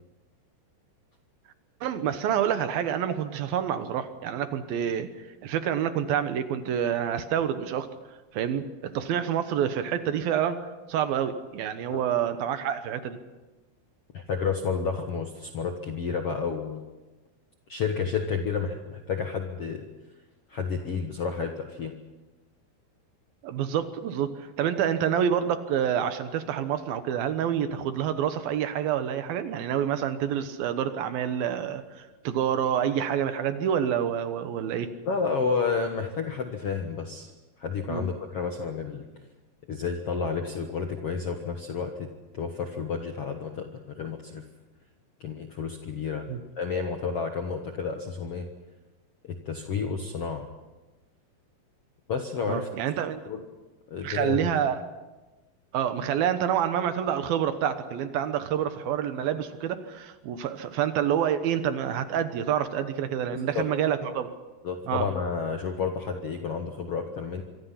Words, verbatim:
انا بس انا هقول لك على حاجه، انا ما كنتش هصنع بصراحه، يعني انا كنت، الفكره ان انا كنت اعمل ايه، كنت استورد مش اكتر. فاهمني؟ التصنيع في مصر في الحته دي فعلا صعب قوي، يعني هو انت معاك حق في الحته دي. محتاج راس مال ضخم واستثمارات كبيره بقى، وشركه شركه كبيره مح- محتاجه حد حد تقيل بصراحه يبدأ فيها. بالظبط بالظبط. طب انت انت ناوي برضك آه، عشان تفتح المصنع وكده، هل ناوي تاخد لها دراسه في اي حاجه ولا اي حاجه؟ يعني ناوي مثلا تدرس اداره اعمال، آه، تجاره، اي حاجه من الحاجات دي، ولا ولا لا ايه؟ لا، هو محتاج حد فاهم، بس حد يكون عنده مم. فكره مثلا ال- ازاي تطلع لبس بكواليتي كويسه، وفي نفس الوقت توفر في البادجت على قد ما تقدر من غير ما تصرف كميه فلوس كبيره. فاهم؟ هي معتمده على كام نقطه كده، اساسهم ايه؟ التسويق والصناعه. بس لو اه عرفت يعني انت تظبط الدنيا هتمشي. مخليها، اه مخليها انت نوعا ما معتمد على الخبره بتاعتك، اللي انت عندك خبره في حوار الملابس وكده، وف... ف... فانت اللي هو ايه، انت هتأدي، تعرف تأدي كده كده، لان ده كان بالظبط. مجالك يعتبر. بالظبط طبعا. اه. انا اشوف برضه حد إيه يكون عنده خبره اكتر مني،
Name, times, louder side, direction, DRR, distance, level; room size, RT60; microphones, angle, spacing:
voice 1, 1.8-5.1 5.4-7.9 8.3-10.6 10.9-13.2 23.4-34.9 37.9-38.1 46.3-46.4 52.5-53.2 54.0-54.8 55.7-64.3 64.9-65.1, right 9 dB, 70° right, 10 dB, 2.8 m, -27 dB
voice 2, 14.1-16.8 17.7-19.9 20.5-21.9 35.0-37.3 37.6-39.1 39.7-44.4 45.2-46.3 46.6-48.5 49.2-50.5 52.1-52.7 53.3-53.4 53.9-54.5 63.3-63.6 64.6-67.4, left 5 dB, 60° left, 4 dB, 1.5 m, -31 dB
25.5 x 23.5 x 5.8 m, 1.1 s
omnidirectional pair, 4.7 m